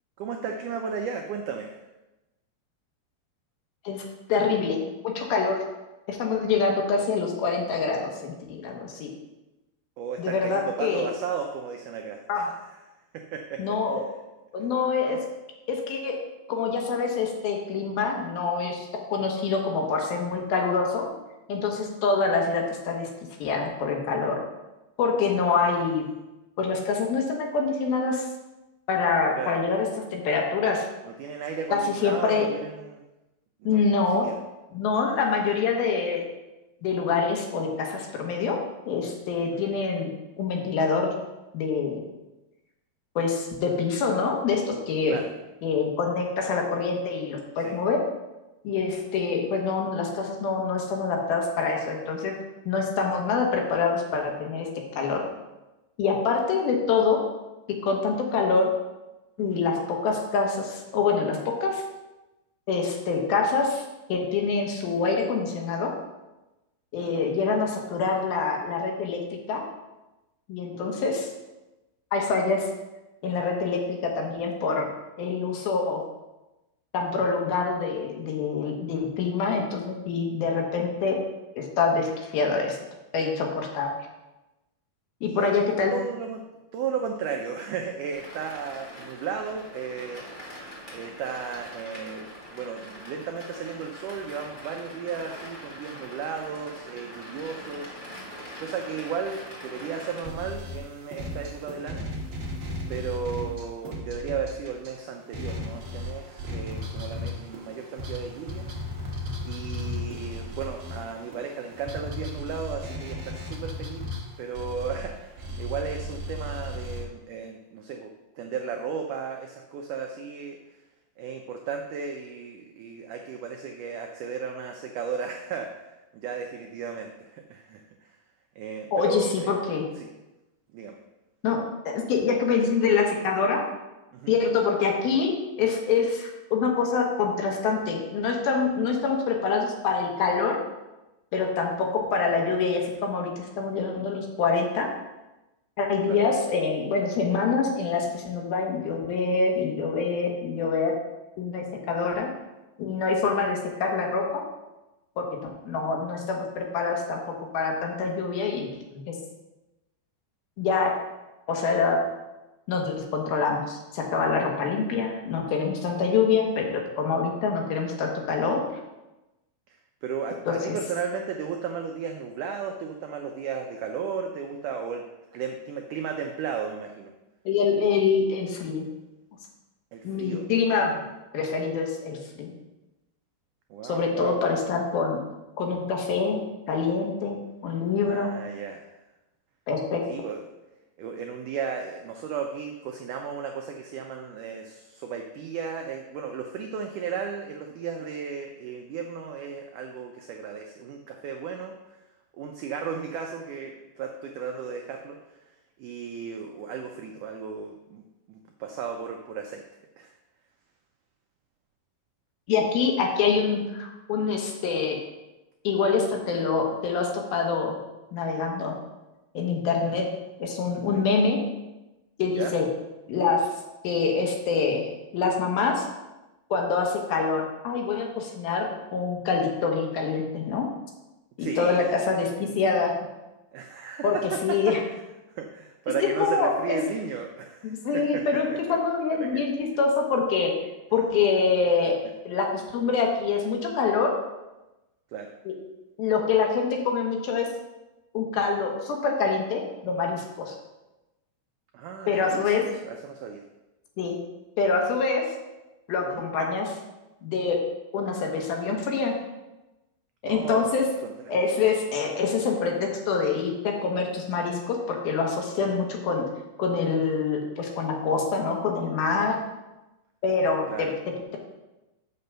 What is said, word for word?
¿Cómo está el clima por allá? Cuéntame. Es terrible, mucho calor. Estamos llegando casi a los cuarenta grados centígrados, sí. ¿O De están cayendo verdad patos que, asados, como dicen acá? ah, no, no es, es que, como ya sabes, este clima no es conocido como por ser muy caluroso, entonces toda la ciudad está desquiciada por el calor, porque no hay, pues las casas no están acondicionadas para, para Claro. llegar a estas temperaturas. ¿No tienen aire Casi acondicionado? ¿No siempre tienen...? No, ni siquiera. no, no, la mayoría de, de lugares o de casas promedio, este, tienen un ventilador de, pues, de piso, ¿no? De estos Claro. que, que conectas a la corriente y los puedes Sí. mover. Y este, pues no, las casas no, no están adaptadas para eso, entonces no estamos nada preparados para tener este calor. Y aparte de todo, que con tanto calor y las pocas casas, o bueno, las pocas este, casas que tienen su aire acondicionado, eh, llegan a saturar la, la red eléctrica y entonces hay fallas en la red eléctrica también por el uso tan prolongado de, de- del clima, entonces y de repente está desquiciado esto, es insoportable. ¿Y por allá qué tal? Todo lo, todo lo contrario. Eh, está nublado, eh, está, eh, bueno, lentamente saliendo el sol, llevamos varios días así con días nublados, eh, lluviosos, cosa que igual debería ser normal en esta época del año, pero debería haber sido el mes anterior, ¿no? Este mes, eh, como la me- mayor cantidad de lluvia. Y bueno, a mi pareja le encantan los días nublados, así que ella está súper feliz, pero igual es un tema de, eh, no sé, pues, tender la ropa, esas cosas así, es importante y, y hay que, parece que acceder a una secadora ya definitivamente. Eh, Oye, pero sí, eh, porque sí, dígame. no, es que ya que me dices de la secadora, Ujú. cierto, porque aquí es, es una cosa contrastante. No estamos, no estamos preparados para el calor, pero tampoco para la lluvia. Y así como ahorita estamos llegando a los cuarenta, hay Claro, días, eh, bueno, semanas en las que se nos va a llover y llover y llover y no hay secadora y no hay forma de secar la ropa porque no, no, no estamos preparados tampoco para tanta lluvia y es ya, o sea, nos descontrolamos. Se acaba la ropa limpia, no queremos tanta lluvia, pero como ahorita no queremos tanto calor, pero a, a ti entonces, personalmente te gustan más los días nublados, te gustan más los días de calor, te gusta, o el clima, clima templado, me imagino, y el, el, el frío. O sea, el frío. mi clima preferido es el frío, sobre Wow. todo para estar con, con un café caliente, un Ah, libro, ya. Sí, perfecto. pues, en un día nosotros aquí cocinamos una cosa que se llaman eh, sopaipillas. Eh, bueno, los fritos en general en los días de eh, invierno es algo que se agradece. Un café bueno, un cigarro en mi caso, que tra- estoy tratando de dejarlo, y algo frito, algo pasado por, por aceite. Y aquí, aquí hay un, un este, igual esto te lo, te lo has topado navegando en Ujú. internet, es un, un meme que ¿Ya? dice, las, que, este, las mamás cuando hace calor, ay, voy a cocinar un caldito bien caliente, ¿no? Y toda la casa Sí. desquiciada, porque sí, es Para que que no se como, resfríe el es, niño. sí, pero es que es algo bien, bien chistoso porque, porque la costumbre aquí es mucho calor. Claro. Y lo que la gente come mucho es un caldo súper caliente de mariscos, Ah, de pero a su mariscos, a vez, eso no sabía. sí, pero a su vez lo acompañas de una cerveza bien fría. Entonces, Oh, contrario. ese es, eh, ese es el pretexto de irte a comer tus mariscos porque lo asocian mucho con, con el, pues con la costa, ¿no? Con el mar, pero te, Claro. te- te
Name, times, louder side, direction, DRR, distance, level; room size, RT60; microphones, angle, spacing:
voice 1, 0.2-1.8 10.0-12.8 13.1-13.9 15.1-15.2 25.5-25.6 29.4-29.6 31.0-33.0 33.6-33.9 34.2-34.4 35.1-35.2 39.5-39.7 45.1-45.3 47.6-47.8 59.5-59.6 67.0-67.3 70.7-71.2 85.2-86.4 86.7-90.2 90.9-98.0 98.6-102.1 102.9-108.7 109.5-114.1 114.4-120.6 121.2-128.2 128.6-129.6 130.0-130.1 130.7-131.0 134.1-134.4 146.1-146.3 169.7-169.8 170.0-175.1 175.3-177.1 179.9-180.5 180.7-181.0 183.7-184.4 188.0-188.9 190.1-190.4 191.0-202.1 202.4-205.5 205.8-208.0 208.3-209.6 210.0-210.1 219.9-220.1 220.9-221.0 222.4-222.6 231.4-232.0 232.3-232.6 233.5-235.0 235.3-238.8 239.1-239.5 245.1-245.3 251.7-253.5 256.1-256.2 260.3-261.1 270.7-270.9, right 6 dB, 90° right, 3 dB, 1.8 m, -35 dB
voice 2, 3.8-5.6 6.1-9.1 10.2-11.1 12.3-12.5 13.6-14.0 14.5-15.2 15.7-16.1 16.5-21.1 21.5-23.1 23.4-24.4 25.0-26.0 26.6-28.3 28.9-29.9 30.1-30.9 31.7-32.5 33.6-34.3 34.7-36.2 36.8-38.6 38.9-40.1 40.4-41.1 41.5-42.0 43.2-45.2 45.6-48.0 48.6-52.3 52.7-54.7 55.0-55.2 56.0-57.2 57.8-58.7 59.4-61.8 62.7-63.8 64.1-65.9 66.9-69.6 70.5-71.3 72.1-72.7 73.2-74.9 75.2-76.0 76.9-81.2 81.6-82.8 83.1-83.9 85.2-85.9 128.9-129.8 131.4-133.6 134.3-135.3 135.6-140.6 141.3-144.9 145.8-150.9 151.4-152.3 152.8-154.4 155.2-157.2 157.5-159.1 160.6-160.9 161.5-162.0 162.7-168.6 170.5-170.8 177.5-178.9 180.0-180.9 181.3-182.5 183.8-185.2 185.6-186.4 186.7-188.3 189.7-190.0 212.5-215.0 215.6-217.8 218.1-218.8 219.3-220.0 220.4-221.4 222.2-222.7 223.1-223.5 223.8-225.9 226.5-230.7 231.4-232.9 234.0-234.2 234.4-234.8 236.0-236.8 237.6-240.5 240.9-242.0 242.3-244.1 246.0-247.5 248.1-250.5 252.1-252.6 254.0-254.2 254.6-255.2 255.9-256.8 257.2-257.6 257.9-259.2 260.2-260.8 261.3-266.2 266.6-269.4 270.2-270.9, left 5 dB, 75° left, 2 dB, 3.0 m, -25 dB
sound 1, 88.1-100.2, equal, 40° left, 0.7 m, -43 dB
sound 2, 100.2-104.9 105.3-117.0, left 1 dB, 60° right, 1.4 m, -35 dB
6.7 x 6.0 x 6.7 m, 1.0 s
omnidirectional pair, 4.5 m